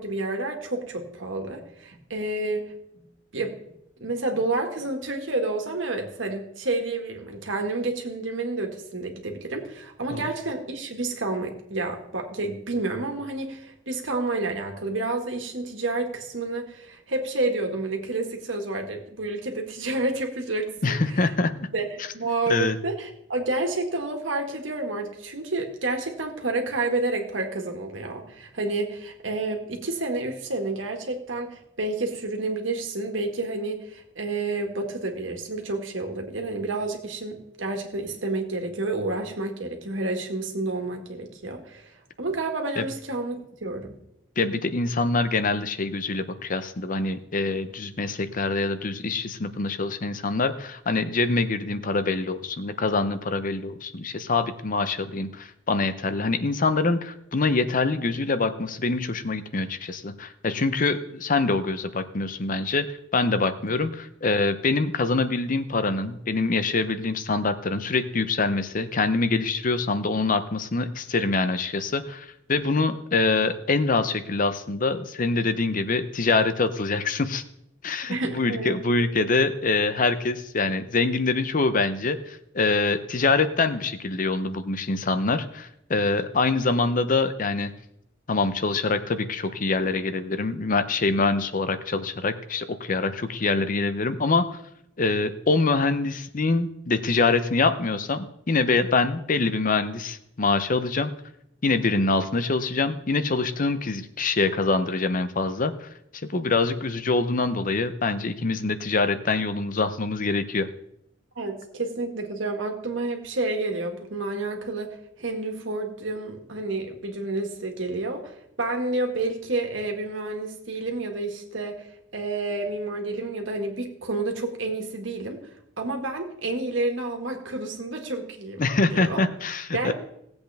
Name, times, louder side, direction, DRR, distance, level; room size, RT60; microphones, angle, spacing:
voice 1, 0.0-2.7 3.3-3.6 4.0-21.2 21.7-21.9 22.1-41.9 42.2-44.0 78.1-78.8 79.2-79.3 111.4-121.9 122.1-125.4 125.8-128.6 128.9-129.2 129.7-129.9, right 2 dB, 90° right, 3 dB, 1.8 m, -29 dB
voice 2, 20.8-21.7 22.5-22.8 42.8-42.9 44.4-62.9 63.1-77.4 77.8-87.7 88.3-94.4 95.0-101.1 101.6-105.9 106.2-110.7 128.6-129.9, left 3 dB, 45° left, 11 dB, 0.7 m, -25 dB
17.5 x 7.9 x 3.5 m, 0.78 s
head